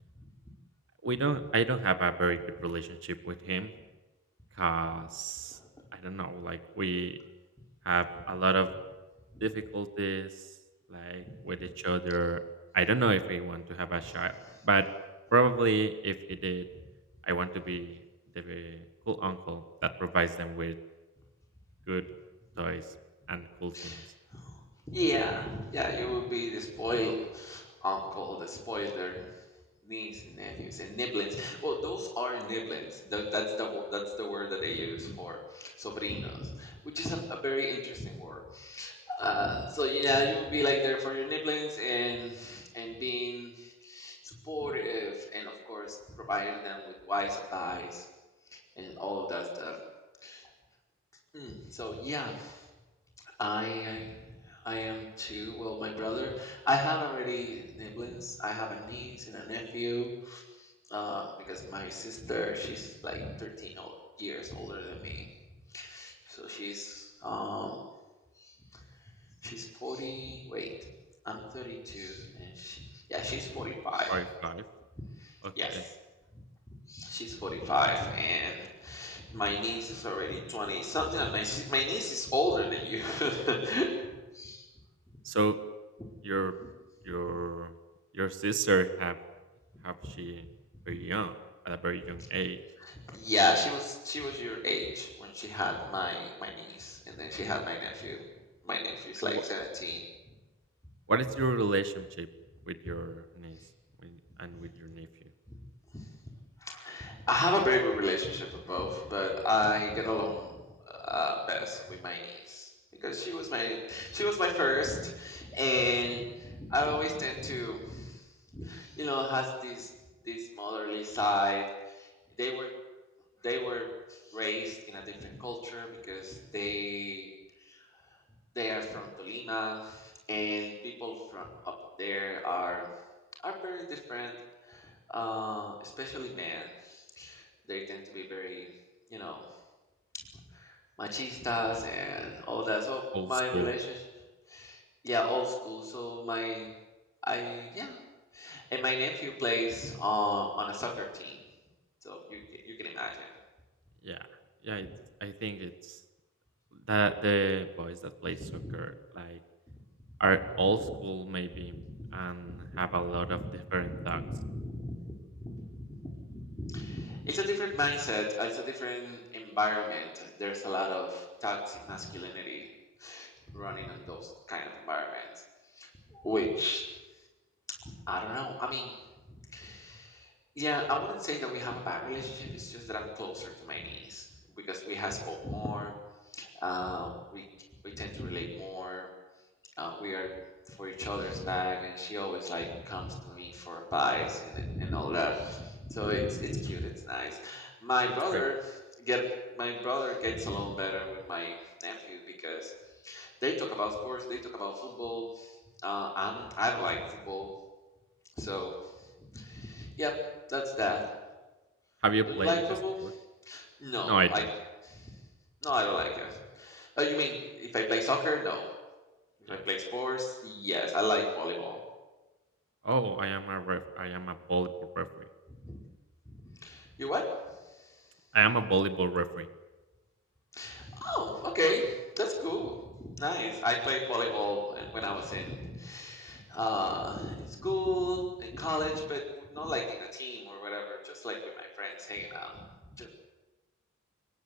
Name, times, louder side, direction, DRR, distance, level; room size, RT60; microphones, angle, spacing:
voice 1, 1.0-3.7 4.6-5.6 5.9-7.2 7.8-8.7 9.4-10.3 10.9-12.4 12.7-14.3 14.6-14.9 15.3-16.6 17.3-18.0 18.3-20.8 21.9-22.0 22.6-22.8 23.3-24.0 74.1-74.6 75.4-75.5 85.2-85.6 86.2-86.5 87.0-87.7 88.1-89.2 89.8-90.4 90.9-91.3 91.6-92.6 99.2-99.4 101.1-102.3 102.7-103.6 104.0-105.1 143.1-143.7 154.0-154.2 154.6-154.9 155.2-156.0 156.9-158.4 158.7-159.4 160.2-161.7 162.1-163.4 163.7-164.2 198.3-198.4 212.0-212.6 213.0-213.1 214.0-214.3 219.5-219.6 222.8-225.2 228.3-229.5, right 3 dB, 70° right, 11 dB, 1.4 m, -30 dB
voice 2, 23.7-24.6 24.9-29.4 29.8-48.1 48.5-49.8 50.2-50.5 51.3-52.7 53.4-65.3 65.7-67.8 68.4-68.8 69.4-70.9 71.2-74.2 75.2-75.9 76.3-83.9 84.3-84.7 90.0-90.1 90.9-91.0 92.8-98.2 98.6-100.0 103.5-103.7 104.5-104.6 105.5-105.6 105.9-112.7 113.0-118.2 118.5-119.9 120.2-122.1 122.4-122.7 123.4-127.3 127.6-127.8 128.5-131.5 132.0-132.9 133.4-134.3 134.6-138.7 139.1-139.5 140.5-144.0 144.5-146.7 147.2-148.0 148.3-151.4 152.0-153.3 154.8-154.9 158.4-158.7 161.5-163.4 163.8-172.7 173.0-175.3 175.7-176.9 177.8-178.9 179.5-180.3 180.6-184.3 184.7-185.9 186.3-187.4 187.8-189.1 189.8-190.3 190.7-199.2 199.5-202.7 203.0-205.6 205.8-207.5 208.4-210.1 210.5-211.0 212.3-214.4 214.8-215.2 215.6-218.7 219.4-221.8 225.6-225.8 226.2-227.2 227.6-227.9 230.5-242.6 243.0-243.1, left 1 dB, 15° left, 1 dB, 4.9 m, -34 dB
26.5 x 22.0 x 8.2 m, 1.1 s
head